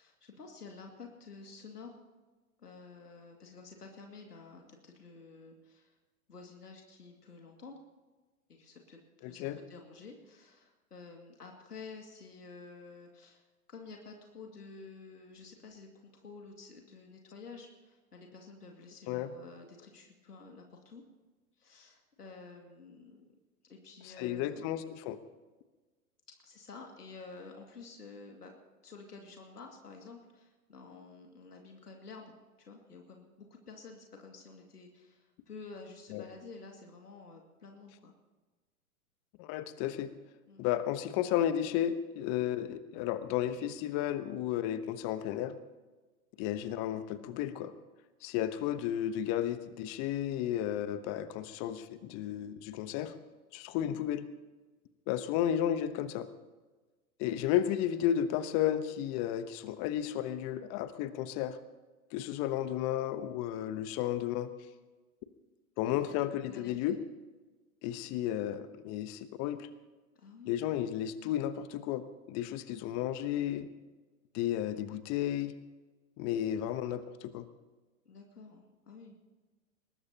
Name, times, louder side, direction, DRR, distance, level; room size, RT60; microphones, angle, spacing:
voice 1, 0.0-2.0 2.6-5.9 6.3-7.8 8.5-13.4 13.7-21.0 21.6-23.2 23.7-24.7 26.4-28.5 28.8-38.1 40.5-40.6 53.9-54.1 65.8-67.0 70.1-71.0 78.1-79.2, left 4 dB, 85° left, 2 dB, 2.4 m, -51 dB
voice 2, 9.2-9.6 19.1-19.3 24.0-25.2 36.1-36.2 39.4-40.1 40.6-45.6 46.4-47.7 48.2-53.1 53.5-54.3 55.1-56.3 57.2-61.6 62.1-64.5 65.8-67.0 67.8-69.7 70.5-73.7 74.3-75.5 76.2-77.5, left 11 dB, 35° left, 12 dB, 1.0 m, -33 dB
22.5 x 19.5 x 2.9 m, 1.3 s
figure-of-eight pair, 105°, 45 cm